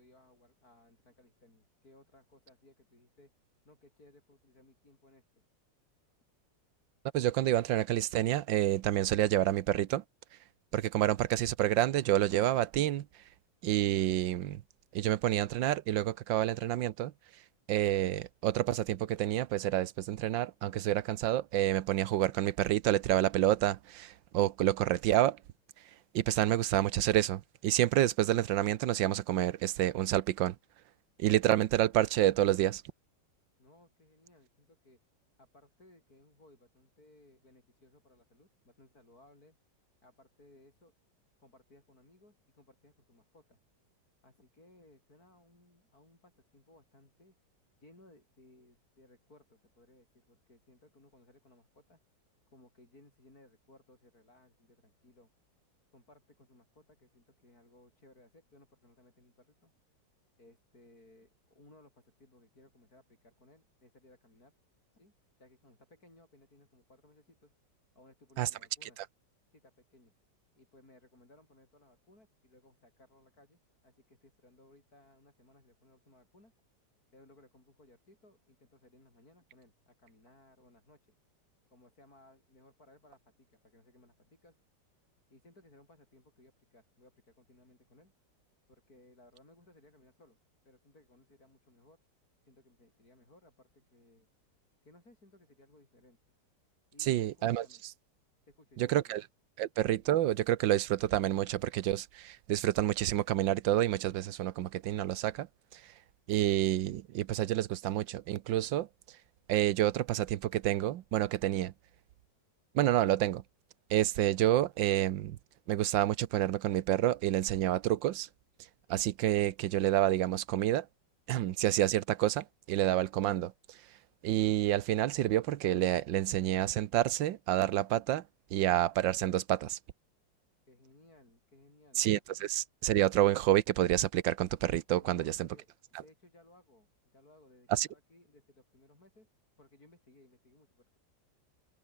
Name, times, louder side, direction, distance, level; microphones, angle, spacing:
voice 1, 0.0-3.3 3.6-5.4 33.6-35.0 35.4-39.6 40.0-40.9 41.4-43.6 44.2-47.4 47.8-52.0 52.5-55.3 55.9-59.7 60.4-64.5 64.9-65.1 65.4-67.5 68.0-69.0 69.5-70.1 70.6-76.5 77.1-81.0 81.7-84.6 85.3-88.1 88.7-90.4 90.6-92.0 92.5-94.3 94.9-96.2 96.9-97.8 98.5-99.2 130.7-132.2 135.0-139.3 139.6-140.7, left 1 dB, 50° left, 8.7 m, -62 dB
voice 2, 7.1-10.0 10.7-13.1 13.6-14.6 14.9-17.1 17.7-25.4 26.1-30.5 31.2-32.8 68.4-68.5 97.0-97.6 98.8-99.2 99.6-105.5 105.7-105.8 106.3-108.9 109.5-111.7 112.7-113.4 113.9-115.4 115.7-118.3 118.9-120.9 121.3-123.5 124.2-128.2 128.5-129.8 132.0-135.5 137.7-137.9, right 13 dB, 80° right, 1.5 m, -28 dB
omnidirectional pair, 2.0 m